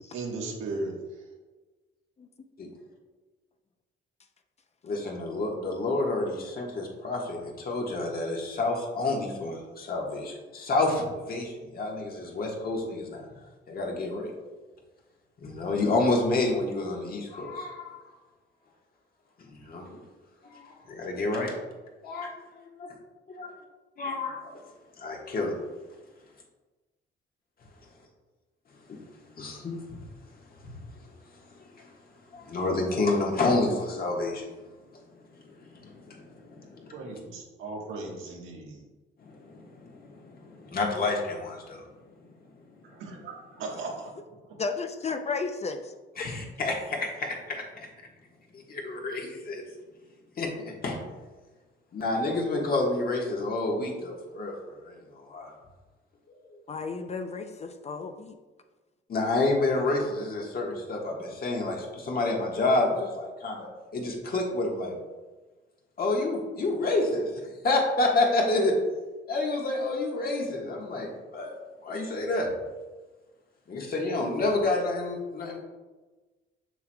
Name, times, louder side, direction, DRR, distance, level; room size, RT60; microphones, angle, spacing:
voice 1, 0.1-1.2 36.9-38.8 42.8-44.4, right 3 dB, 90° right, 0 dB, 1.3 m, -37 dB
voice 2, 4.8-13.3 13.7-14.3 15.4-18.0 19.5-19.9 20.4-21.5 22.1-22.3 22.8-22.9 23.4-23.5 24.0-24.6 25.0-25.5 28.9-29.0 29.4-30.0 30.6-30.8 31.8-31.9 32.3-34.5 35.4-36.9 39.3-41.8 46.2-47.9 48.5-49.6 50.4-51.0 51.9-55.0 55.3-55.5 59.1-65.0 66.0-67.3 67.6-68.8 69.3-71.5 71.8-72.5 73.7-75.6, left 2 dB, 50° left, 0 dB, 1.4 m, -29 dB
voice 3, 44.6-45.9 46.2-46.3 56.7-58.4, left 4 dB, 35° left, 7 dB, 0.5 m, -33 dB
7.0 x 5.9 x 2.3 m, 1.2 s
cardioid pair, 90°, 20 cm